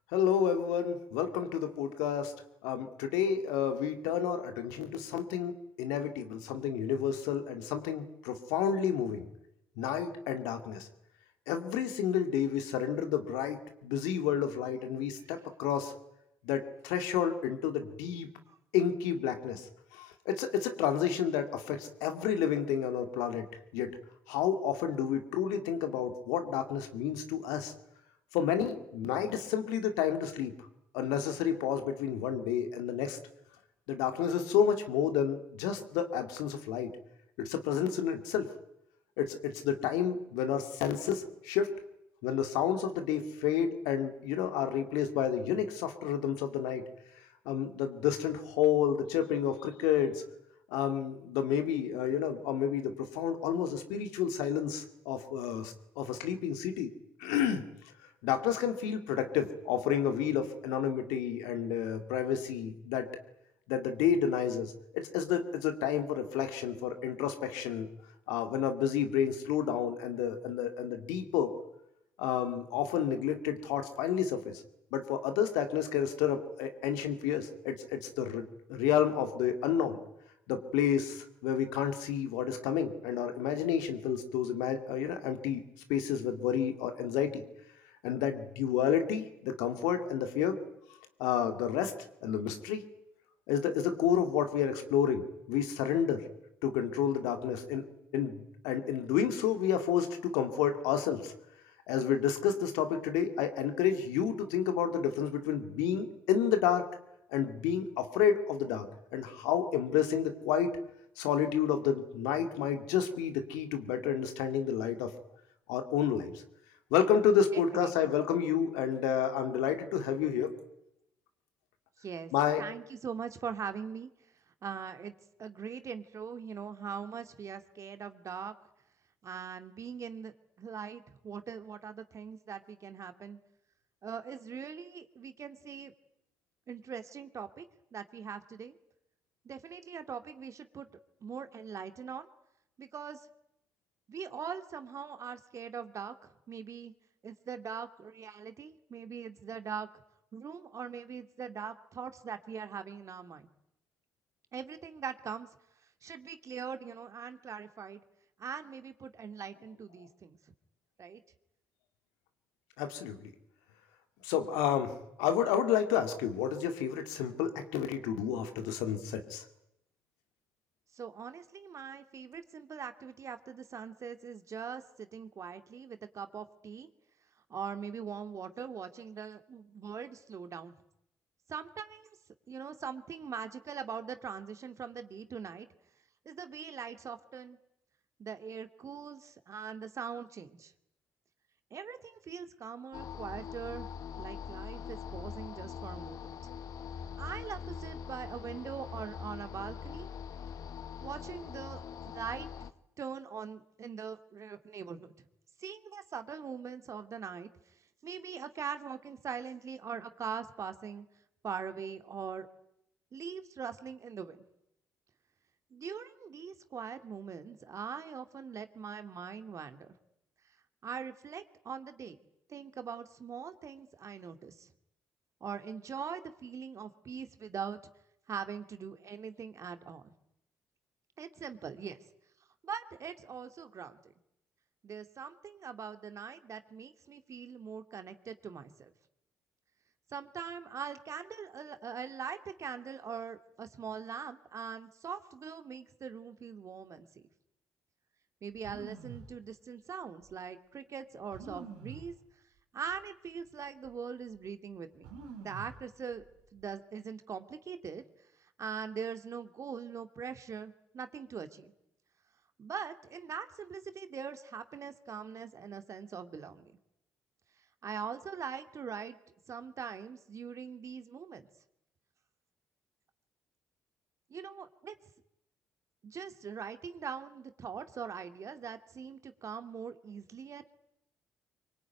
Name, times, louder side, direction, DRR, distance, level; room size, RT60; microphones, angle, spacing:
voice 1, 0.1-2.3 2.6-5.5 5.8-9.3 9.8-10.9 11.5-15.9 16.4-18.3 18.7-19.7 19.9-23.4 23.7-24.0 24.3-27.7 28.3-30.6 30.9-33.2 33.9-36.9 37.4-38.5 39.2-41.7 42.2-46.8 47.5-50.2 50.7-56.9 57.2-57.6 58.2-63.1 63.7-67.9 68.3-71.5 72.2-74.6 74.9-78.4 78.7-80.0 80.5-85.6 85.9-87.4 88.0-90.6 91.2-91.9 92.2-92.8 93.5-96.2 96.6-97.8 98.1-98.3 98.6-101.3 101.9-106.8 107.3-108.9 109.1-110.7 111.2-115.1 115.7-116.3 116.9-120.5 122.3-122.6 162.8-163.3 164.2-169.5, left 9 dB, 80° left, 7 dB, 2.3 m, -30 dB
voice 2, 117.5-118.1 122.0-122.3 122.6-124.1 124.6-125.1 125.4-128.5 129.2-133.4 134.0-135.9 136.7-137.7 137.9-138.8 139.4-140.9 141.2-142.3 142.8-143.2 144.1-146.9 147.2-150.0 150.3-153.5 154.5-155.5 156.0-158.0 158.4-160.4 161.0-161.2 170.9-176.9 177.5-180.7 181.5-182.1 182.5-185.7 186.3-187.6 188.2-190.7 191.7-193.9 194.2-196.5 197.2-200.1 201.0-202.7 203.0-205.3 205.6-207.5 208.0-211.1 211.4-212.5 213.1-214.4 215.7-219.9 220.8-222.2 222.5-224.7 225.4-227.8 228.3-230.1 231.2-232.0 232.6-234.0 234.8-238.9 240.1-247.1 248.4-252.1 252.7-255.1 255.4-256.2 256.5-258.0 258.6-261.7 262.6-266.7 267.8-269.2 269.5-271.5 274.3-274.9 276.0-280.7, right 7 dB, 50° right, 8 dB, 2.3 m, -42 dB
sound 1, 192.9-202.7, left 7 dB, 65° left, 1.3 m, -43 dB
sound 2, 248.6-249.3 250.2-250.3 251.3-252.1 252.9-253.0 253.4-253.9 255.0-255.8 256.1-256.7, right 6 dB, 80° right, 3.2 m, -46 dB
25.0 x 23.5 x 9.4 m, 0.82 s
hypercardioid pair, 50°, 7 cm